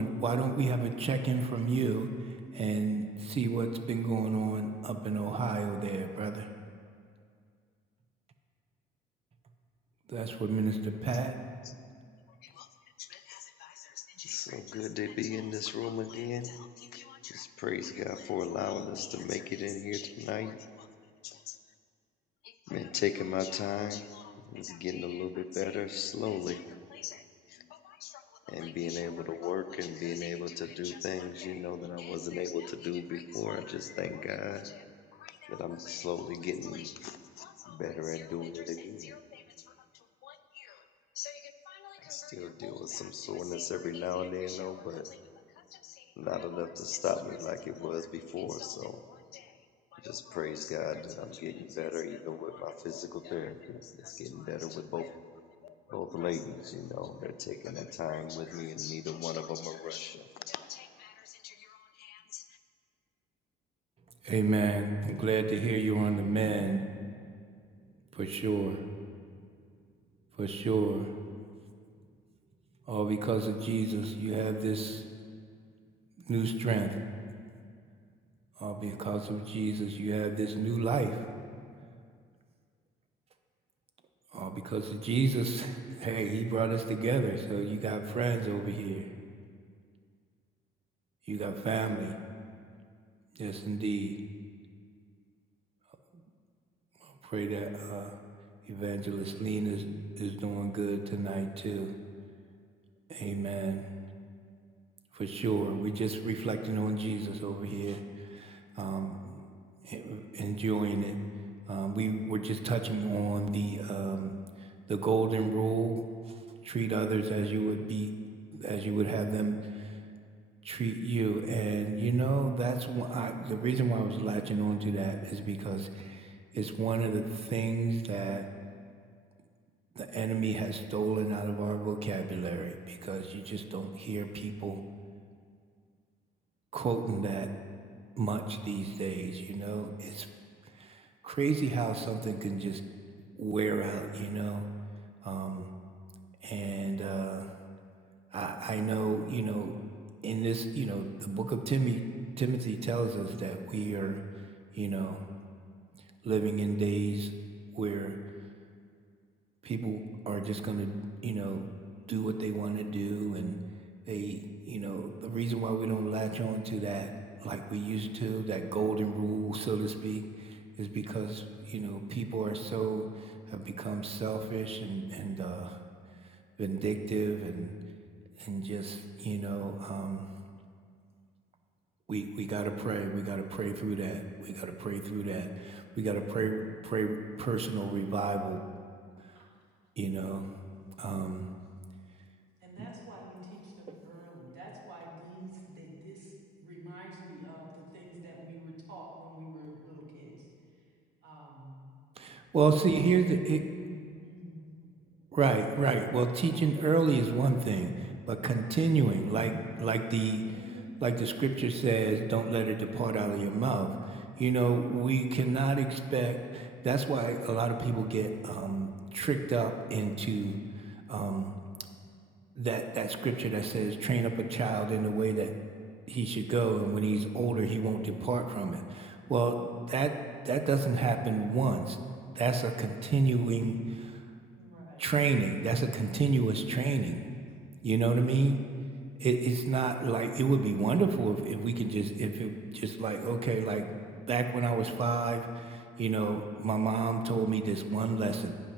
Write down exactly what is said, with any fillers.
Why don't we have a check-in from you and see what's been going on up in Ohio there, brother? That's what Minister Pat. So good to be in this room again. Just praise God for allowing us to make it in here tonight. Been taking my time. It's getting a little bit better slowly. And being able to work and being able to do things, you know, that I wasn't able to do before. I just thank God that I'm slowly getting better at doing it again. I still deal with some soreness every now and then, though, but not enough to stop me like it was before. So just praise God that I'm getting better, even with my physical therapy. It's getting better with both both ladies, you know. They're taking their time with me, and neither one of them are rushing. Amen. I'm glad to hear you on the mend. For sure. For sure. All because of Jesus, you have this new strength. All because of Jesus, you have this new life. All because of Jesus, hey, he brought us together. So you got friends over here. You got family. Yes, indeed. I pray that uh, Evangelist Lena is, is doing good tonight too. Amen. For sure. We're just reflecting on Jesus over here. Um, enjoying it. Um, we were just touching on the um, the golden rule: treat others as you would be, as you would have them treat you. And you know, that's why I, the reason why I was latching on to that is because it's one of the things that the enemy has stolen out of our vocabulary, because you just don't hear people quoting that much these days. You know, it's crazy how something can just wear out, you know. Um, and uh, I, I know, you know, in this, you know, the book of Timothy, Timothy tells us that we are, you know, living in days where people are just going to, you know, do what they want to do. And they, you know, the reason why we don't latch on to that like we used to, that golden rule, so to speak, is because, you know, people are so, have become selfish and, and uh, vindictive and and just, you know, um, we we gotta pray. We gotta pray through that. We gotta pray through that. We gotta pray pray personal revival. You know. Um, and that's why we teach them early. That's why these they this reminds me of the things that we were taught when we were little kids. Um, well, see, here's the it, right, right. Well, teaching early is one thing, but continuing, like like the like the scripture says, don't let it depart out of your mouth. You know, we cannot expect. That's why a lot of people get um, tricked up into um, that that scripture that says, train up a child in the way that he should go, and when he's older, he won't depart from it. Well, that that doesn't happen once. That's a continuing training. That's a continuous training. You know what I mean? It, it's not like, it would be wonderful if, if we could just, if it just like, okay, like back when I was five, you know, my mom told me this one lesson.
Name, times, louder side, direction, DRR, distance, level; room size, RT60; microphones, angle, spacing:
voice 1, 0.0-2.1 2.5-6.5 10.1-11.4 64.2-66.8 68.1-68.8 70.4-71.1 72.9-75.0 76.3-76.9 78.6-81.2 84.3-89.1 91.3-92.1 93.4-94.2 97.0-98.2 98.7-99.9 100.2-101.9 103.1-103.9 105.1-109.5 109.8-111.2 111.7-114.3 114.9-116.0 116.6-118.1 118.5-120.0 120.6-128.5 130.0-134.8 136.7-137.5 138.2-140.3 140.8-142.8 143.3-144.6 145.2-145.7 146.4-147.5 148.3-149.7 150.2-152.0 152.4-154.2 154.7-155.2 156.2-157.3 157.7-158.2 159.6-161.0 161.2-161.7 162.1-163.5 164.1-167.1 167.4-175.8 176.6-177.7 178.4-180.2 182.1-188.6 190.0-190.5 191.0-191.4 202.2-203.6 205.3-210.4 211.0-221.5 222.6-225.5 226.1-229.6 229.9-230.1 230.4-232.0 232.3-234.2 235.0-237.2 237.8-238.6 239.2-243.9 244.3-248.5, right 4 dB, 35° right, 8 dB, 0.6 m, -31 dB
voice 2, 13.0-20.9 21.2-21.6 22.4-27.2 27.5-34.8 35.1-39.4 40.2-40.8 41.2-45.2 45.7-49.5 49.9-55.2 55.6-62.5, left 10 dB, 70° left, 12 dB, 0.4 m, -38 dB
voice 3, 66.1-66.9 99.0-100.0 186.2-186.7 189.3-189.4 192.6-196.4 196.6-200.5 201.2-201.7 202.6-203.1 204.2-204.7 210.4-210.9 229.4-229.8 234.6-235.1, right 1 dB, 75° right, -2 dB, 1.9 m, -48 dB
8.7 x 5.5 x 5.7 m, 2.1 s
cardioid pair, 110°, 17 cm